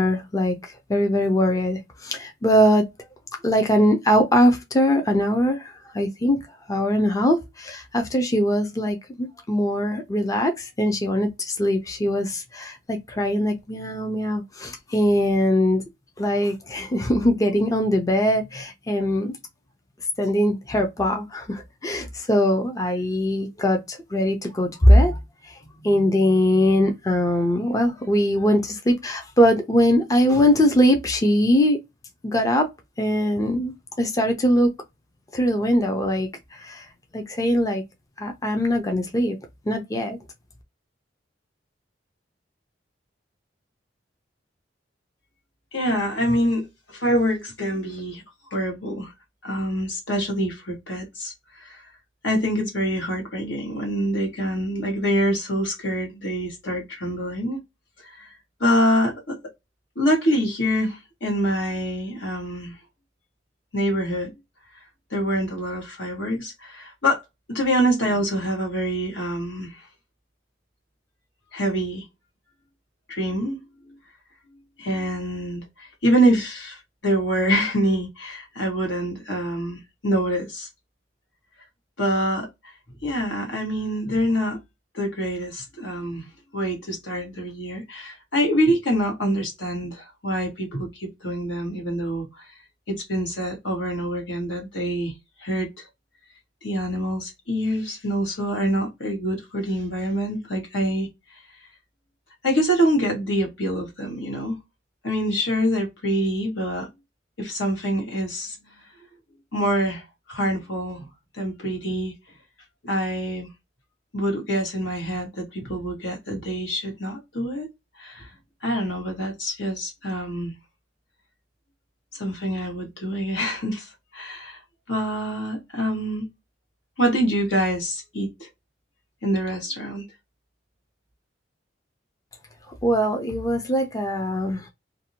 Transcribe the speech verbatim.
like very very worried. But like an hour after an hour, I think hour and a half after, she was like more relaxed and she wanted to sleep. She was like crying like meow meow, and like getting on the bed and standing her paw. So I got ready to go to bed, and then um well, we went to sleep. But when I went to sleep, she got up and started to look through the window, like like saying like, I- I'm not gonna sleep, not yet. Yeah, I mean, fireworks can be horrible, um, especially for pets. I think it's very heartbreaking when they can, like, they are so scared they start trembling. But luckily, here in my um, neighborhood, there weren't a lot of fireworks. But to be honest, I also have a very um, heavy dream, and even if there were any, I wouldn't um, notice. But yeah, I mean, they're not the greatest um, way to start the year. I really cannot understand why people keep doing them, even though it's been said over and over again that they hurt the animals' ears and also are not very good for the environment. Like I, I guess I don't get the appeal of them. You know, I mean, sure they're pretty, but if something is more harmful than pretty, I would guess in my head that people will get that they should not do it. I don't know, but that's just um, something I would do, I guess. But um, what did you guys eat in the restaurant? Well, it was like a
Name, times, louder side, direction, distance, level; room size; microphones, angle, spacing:
voice 1, 0.0-2.9 3.4-6.4 6.7-15.8 16.2-19.3 20.2-25.2 25.5-25.6 25.8-31.8 32.2-32.7 33.0-34.7 35.3-36.3 36.6-36.9 37.1-37.8 38.2-39.4 39.7-40.2 132.8-134.7, equal, 20° left, 0.4 m, -21 dB
voice 2, 45.7-48.2 48.5-49.1 49.4-51.8 52.2-57.6 58.0-58.3 58.6-59.4 59.9-62.7 63.7-64.3 65.1-67.2 67.5-69.9 71.5-72.0 73.1-73.6 74.8-80.7 82.0-82.7 83.0-84.6 84.9-86.3 86.5-92.5 92.9-95.1 95.4-95.8 96.6-101.1 102.4-104.6 105.0-106.9 107.4-108.6 109.5-111.1 111.3-112.1 112.8-113.5 114.1-117.7 118.0-118.3 118.6-120.5 122.1-124.6 124.9-126.3 127.0-128.5 129.2-130.0, equal, 85° left, 1.2 m, -25 dB
2.6 x 2.1 x 2.7 m
head